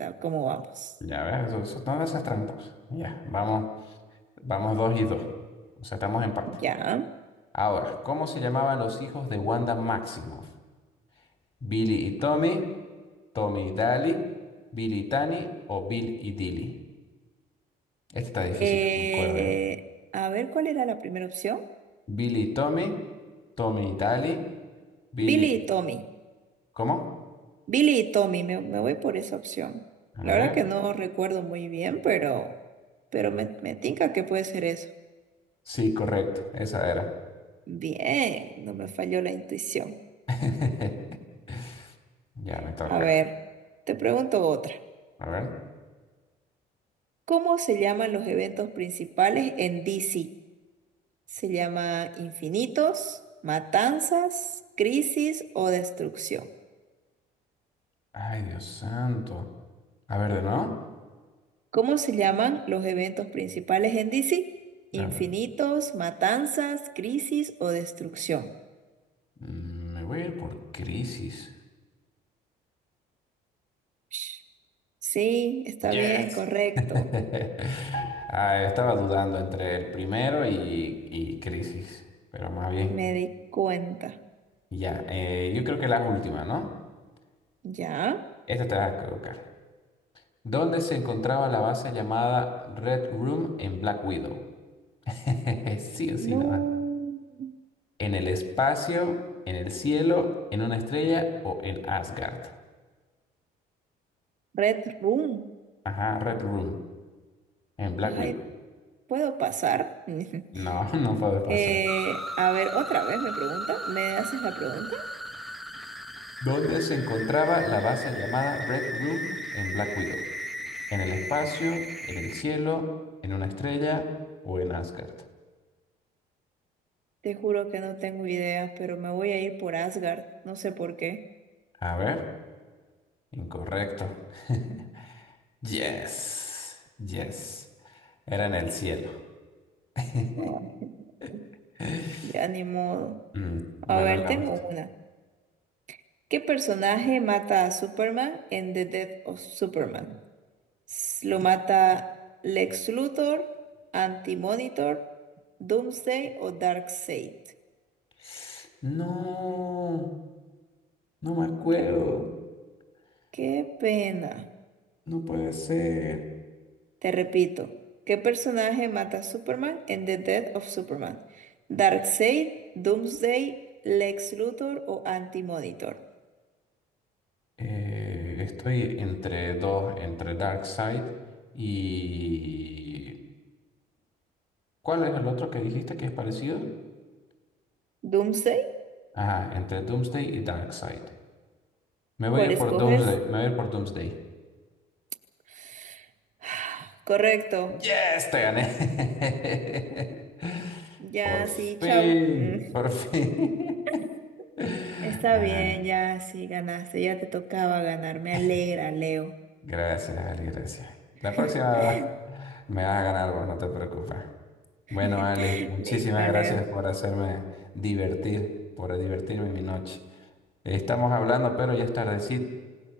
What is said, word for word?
¿Cómo vamos? Ya ves, eso, eso, no esas trampas. Ya, vamos, vamos dos y dos. O sea, estamos en empate. Ya. Ahora, ¿cómo se llamaban los hijos de Wanda Maximoff? ¿Billy y Tommy? ¿Tommy y Dali? ¿Bill y Tani? ¿O Bill y Dilly? Esta está difícil. Eh, a ver, ¿cuál era la primera opción? Billy y Tommy, Tommy y Dali. Billy, Billy y Tommy. ¿Cómo? Billy y Tommy, me, me voy por esa opción. A La verdad que ver. no recuerdo muy bien, pero, pero me, me tinca que puede ser eso. Sí, correcto, esa era. Bien, no me falló la intuición. Ya me A toca. ver, te pregunto otra. A ver. ¿Cómo se llaman los eventos principales en D C? ¿Se llama infinitos, matanzas, crisis o destrucción? Ay, Dios santo. A ver, ¿de nuevo? ¿Cómo se llaman los eventos principales en D C? A ver. ¿Infinitos, matanzas, crisis o destrucción? Mm, Me voy a ir por crisis. Sí, está bien, Yes. correcto. Ah, estaba dudando entre el primero y, y crisis, pero más Me bien. di cuenta. Ya, eh, yo creo que la última, ¿no? ¿Ya? Esta te vas a colocar. ¿Dónde se encontraba la base llamada Red Room en Black Widow? Sí o sí, nada. No. ¿En el espacio, en el cielo, en una estrella o en Asgard? Red Room. Ajá, Red Room en Black Widow. Ay, ¿puedo pasar? No, no puede pasar. Eh, a ver, otra vez me pregunta. ¿Me haces la pregunta? ¿Dónde se encontraba la base llamada Red Room en Black Widow? ¿En el espacio, en el cielo, en una estrella o en Asgard? Te juro que no tengo idea, pero me voy a ir por Asgard. No sé por qué. A ver, incorrecto. Yes, yes. Era en el cielo. Ay, ya ni modo. Mm, A Bueno, ver, la tengo última. una. ¿Qué personaje mata a Superman en The Death of Superman? S- ¿Lo mata Lex Luthor, Anti-Monitor, Doomsday o Darkseid? No, no me acuerdo. ¡Qué pena! No puede ser. Te repito, ¿qué personaje mata a Superman en The Death of Superman? ¿Darkseid, Doomsday, Lex Luthor o Anti-Monitor? Eh, estoy entre dos, entre Darkseid y... ¿Cuál es el otro que dijiste que es parecido? ¿Doomsday? Ajá, entre Doomsday y Darkseid. Me voy a ¿Cuál ir por Doomsday, escoges? me voy a ir por Doomsday. Correcto. Yes, te gané. Por Ya, sí, chao. fin, Mm, por fin. Está bien, Ah, ya sí ganaste, ya te tocaba ganar. Me alegra, Leo. gracias, Ali, gracias. La próxima me vas a ganar vos, no te preocupes. Bueno, Ali, muchísimas Listo, gracias Leo. por hacerme divertir, por divertirme en mi noche. Estamos hablando, pero ya es tardecito.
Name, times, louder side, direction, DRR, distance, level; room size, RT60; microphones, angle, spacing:
voice 1, 0.0-0.9 6.5-7.1 18.6-19.8 20.1-21.6 25.2-26.1 27.7-29.9 30.2-32.5 33.1-34.9 37.7-40.0 42.9-43.3 43.9-44.8 47.3-50.3 51.4-56.5 61.7-64.5 64.9-68.5 74.1-74.4 75.0-77.1 82.9-84.2 87.6-88.3 96.2-97.5 104.5-105.5 108.0-108.3 109.1-110.8 111.5-115.1 127.2-131.2 140.4-140.7 141.3-141.4 142.2-143.2 143.9-144.9 145.9-146.0 146.3-150.2 150.9-152.1 152.4-153.5 153.9-155.0 155.6-157.3 163.3-164.5 167.0-167.7 168.1-173.5 173.8-176.0 188.0-188.7 192.3-193.0 195.5-196.0 196.4-197.8 201.0-202.6 205.0-209.3 211.2-211.5 211.8-212.1 214.9-216.6, right 8 dB, 50° right, 7 dB, 1.0 m, -27 dB
voice 2, 1.0-3.7 4.4-5.3 5.8-6.5 7.5-10.5 11.6-12.7 13.3-14.2 14.7-16.7 18.1-19.5 22.1-23.0 23.6-24.4 25.1-25.5 26.8-27.1 30.2-30.6 35.7-37.1 40.3-41.0 41.5-41.9 42.4-43.0 45.2-45.5 58.1-59.4 60.1-60.7 64.9-65.2 69.4-71.5 75.9-76.2 76.8-82.0 82.3-83.0 84.7-86.7 88.5-89.4 90.4-94.4 95.1-96.6 98.0-99.2 99.5-102.5 105.9-106.8 107.8-108.4 110.5-111.8 116.4-120.2 120.9-122.9 123.2-124.1 124.4-125.1 131.8-132.3 133.3-135.2 135.6-137.6 138.3-139.2 140.0-140.6 141.2-141.3 141.8-142.4 143.3-143.6 143.9-144.4 158.2-160.1 161.2-162.3 165.1-166.2 177.6-181.1 181.5-183.2 184.8-186.7 189.1-191.0 192.2-194.1 197.8-200.1 200.4-201.0 201.2-201.4 201.8-204.0 204.6-205.7 208.3-208.5 209.6-210.9 211.2-214.3 214.9-217.4 217.7-218.5 218.8-220.0 220.6-222.4, left 3 dB, 35° left, 7 dB, 3.5 m, -28 dB
sound 1, 77.9-79.6 79.8-80.1, equal, 55° left, 6.6 m, -39 dB
sound 2, 111.9-122.4, equal, ahead, 0.9 m, -36 dB
28.5 x 17.0 x 7.0 m, 1.4 s
cardioid pair, 110°, 17 cm